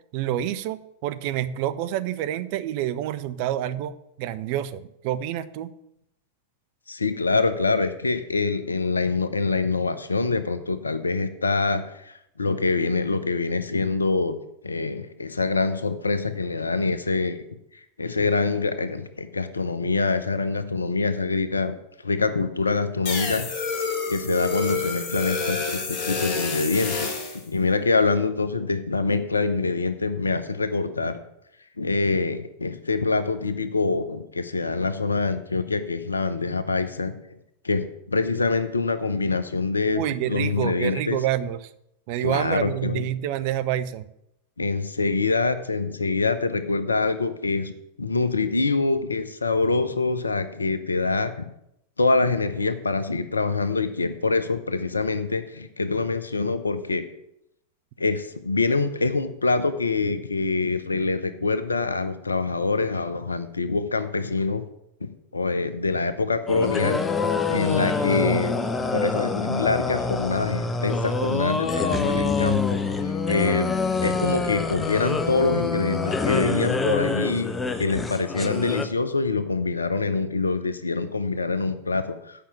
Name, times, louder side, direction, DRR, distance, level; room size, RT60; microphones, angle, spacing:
voice 1, 0.1-5.7 39.9-41.7 42.1-44.1, right 12 dB, 45° right, 13 dB, 0.5 m, -28 dB
voice 2, 6.9-14.4 14.6-17.4 18.0-21.8 22.0-23.4 24.1-27.1 27.5-31.2 31.8-37.4 37.6-40.0 40.3-41.2 42.2-43.1 44.6-47.7 48.0-51.5 52.0-57.1 58.0-64.6 65.0-67.0 67.5-68.5 68.9-72.8 73.3-73.7 74.0-82.5, left 3 dB, 75° left, 12 dB, 0.7 m, -25 dB
sound 1, 23.1-27.4, left 4 dB, 40° left, 1.6 m, -29 dB
sound 2, 66.5-78.9, left 4 dB, 15° left, 0.7 m, -26 dB
8.5 x 5.8 x 7.2 m, 0.79 s
figure-of-eight pair, 90°, 0 cm